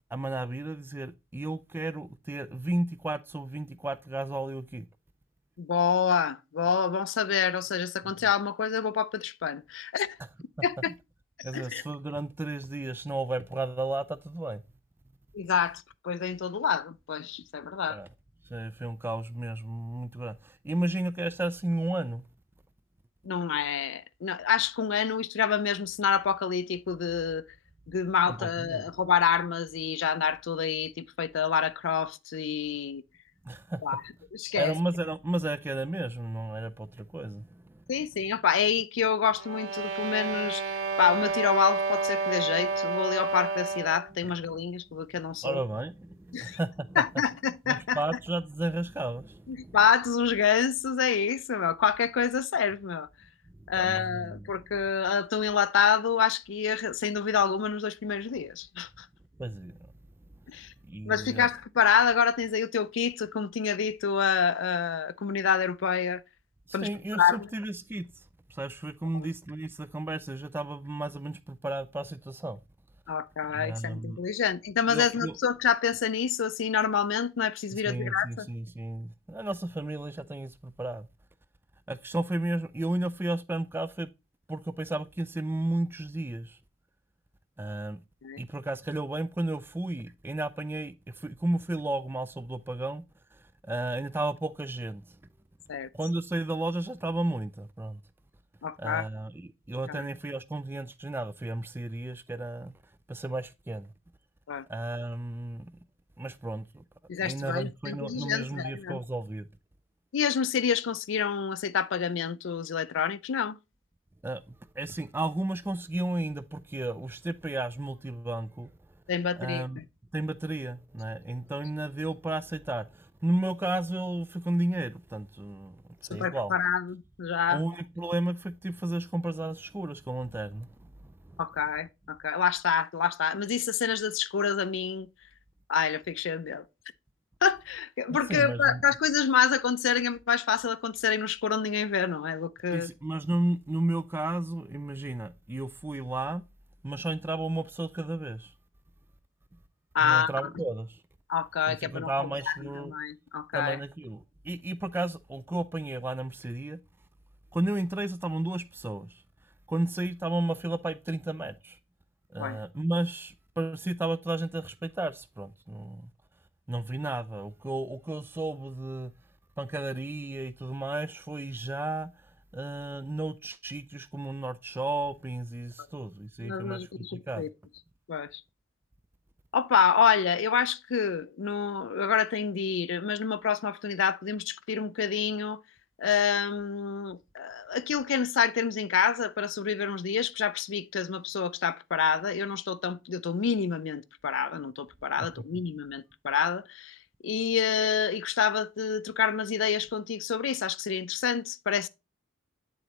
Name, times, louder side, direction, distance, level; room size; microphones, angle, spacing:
voice 1, 0.1-4.9 11.4-14.6 17.9-18.1 18.5-22.2 28.2-28.9 33.4-33.8 34.5-37.8 45.4-47.0 47.7-49.8 53.8-54.4 59.4-59.8 60.9-61.5 66.7-68.1 68.5-72.6 73.5-74.2 74.9-75.3 77.7-81.1 81.9-84.1 84.5-86.6 87.6-88.0 88.4-93.0 93.6-95.1 95.9-98.0 98.8-102.7 103.1-103.9 104.7-105.7 106.2-106.8 107.2-109.5 114.2-114.4 114.8-118.7 119.4-119.8 120.1-126.5 127.5-130.7 131.3-131.4 138.1-138.8 142.7-146.4 146.8-148.5 150.0-151.0 151.7-152.9 153.5-156.8 157.5-159.2 159.7-161.8 162.3-166.1 166.7-169.1 169.6-172.1 172.5-177.5 195.2-195.3, right 1 dB, 10° right, 0.3 m, -33 dB
voice 2, 5.6-10.2 10.6-10.9 11.5-11.8 15.3-18.0 23.2-27.4 27.9-33.0 33.8-34.0 34.3-34.7 37.9-45.6 46.3-46.6 47.0-48.0 49.5-53.1 53.7-59.1 60.5-60.7 61.1-66.2 66.7-67.5 69.1-69.3 73.1-78.5 88.2-88.4 95.7-95.9 98.6-99.0 99.9-100.1 104.5-104.7 107.1-109.0 110.1-113.6 119.1-119.8 126.1-127.6 131.4-135.1 135.7-136.6 137.4-142.9 149.9-150.5 151.3-153.8 162.4-162.6 176.4-177.5 178.1-178.4 179.5-185.6 186.0-197.0 197.2-201.9, left 7 dB, 70° left, 0.4 m, -27 dB
sound 1, 39.4-44.1, right 4 dB, 75° right, 0.7 m, -30 dB
9.3 x 3.9 x 3.0 m
head